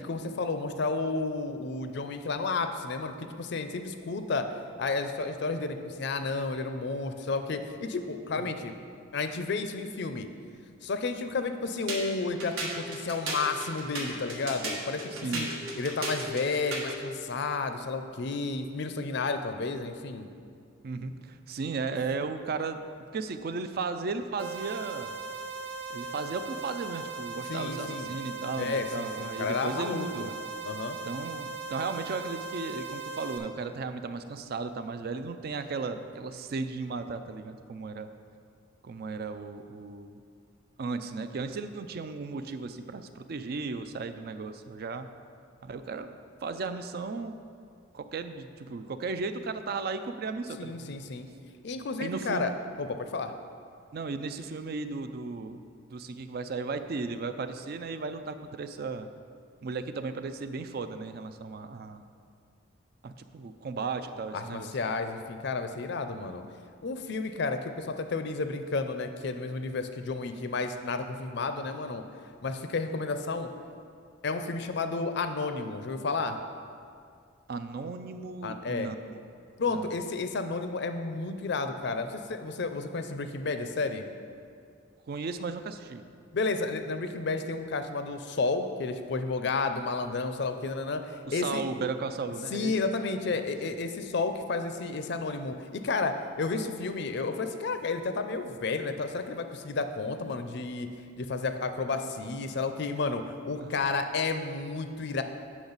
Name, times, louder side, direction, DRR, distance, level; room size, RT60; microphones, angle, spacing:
voice 1, 0.1-4.5 4.8-8.8 9.1-10.3 10.8-15.5 15.8-20.3 27.5-28.1 28.6-30.3 30.6-31.0 50.6-51.3 51.6-52.5 52.8-53.3 64.3-66.4 66.8-72.0 72.4-73.5 74.2-76.4 78.4-78.9 79.6-84.0 86.3-91.6 92.5-100.9 101.2-105.2, left 3 dB, 60° left, 8 dB, 0.5 m, -32 dB
sound 1, 11.9-17.0, right 1 dB, 90° right, 1.3 m, -35 dB
voice 2, 15.1-15.5 20.8-22.8 23.1-25.1 25.9-30.3 31.1-38.1 38.8-40.2 40.8-45.1 45.6-46.1 46.4-47.3 47.9-50.9 52.0-52.5 53.9-55.6 55.9-59.1 59.6-62.0 63.0-64.7 77.5-78.9 79.7-79.9 85.1-86.0 91.2-92.7 103.6-103.7, right 4 dB, 50° right, 9 dB, 0.4 m, -35 dB
sound 2, 24.4-33.4, right 4 dB, 70° right, 0.7 m, -38 dB
8.6 x 6.0 x 4.0 m, 2.3 s
head